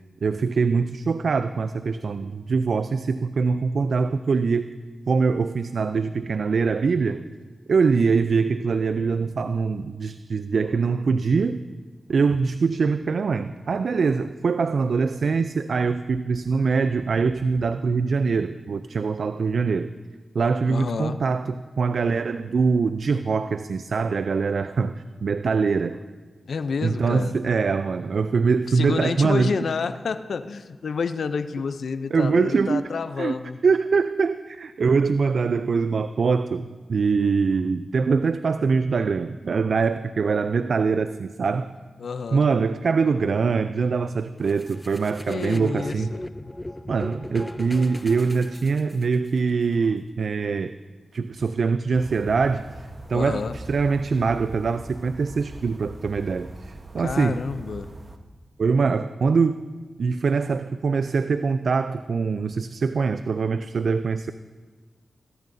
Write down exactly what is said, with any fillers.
Eu fiquei muito chocado com essa questão do divórcio em si, porque eu não concordava, porque eu lia, como eu, eu fui ensinado desde pequena a ler a Bíblia, eu lia e via que aquilo ali a Bíblia não, fa- não diz- dizia que não podia, eu discutia muito com a minha mãe. Aí, beleza, foi passando a adolescência, aí eu fui para o ensino médio, aí eu tinha mudado para o Rio de Janeiro, eu tinha voltado para o Rio de Janeiro. Lá eu tive muito Aham. contato com a galera do, de rock, assim, sabe? A galera metaleira. É mesmo, Então, assim, cara. é, mano, eu fui, me- fui Consigo nem metal. te Mano, imaginar. Tô imaginando aqui você, eu vou te, metaleiro, tá travando. eu vou te mandar depois uma foto e depois eu até te passo também no Instagram, na época que eu era metaleiro assim, sabe? Aham. Mano, de cabelo grande, andava só de preto, foi uma época Que bem louca assim. isso? Mano, eu, e eu ainda tinha meio que, é, tipo, sofria muito de ansiedade, então eu era Aham. extremamente magro, eu pesava cinquenta e seis quilos, pra tu ter uma ideia. Então, assim, Caramba. foi uma. Quando. E foi nessa época que eu comecei a ter contato com. Não sei se você conhece, provavelmente você deve conhecer.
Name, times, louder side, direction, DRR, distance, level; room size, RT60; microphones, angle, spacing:
voice 1, 0.2-4.7 5.1-7.2 7.7-11.6 12.1-19.9 20.3-26.0 26.8-29.5 32.1-32.8 33.2-33.3 33.6-41.7 42.3-46.1 46.9-50.7 51.1-57.4 58.6-59.6 60.0-64.3, right 5 dB, 70° right, 11 dB, 0.4 m, -23 dB
voice 2, 20.7-21.2 26.5-27.4 28.7-33.6 42.0-42.4 45.3-46.2 53.1-53.6 57.0-57.9, left 5 dB, 75° left, 11 dB, 0.5 m, -29 dB
sound 1, 44.5-49.4, left 1 dB, 20° left, 0.5 m, -38 dB
sound 2, 51.9-58.2, right 2 dB, 40° right, 1.1 m, -41 dB
19.5 x 12.5 x 2.7 m, 1.4 s
cardioid pair, 45°, 0 cm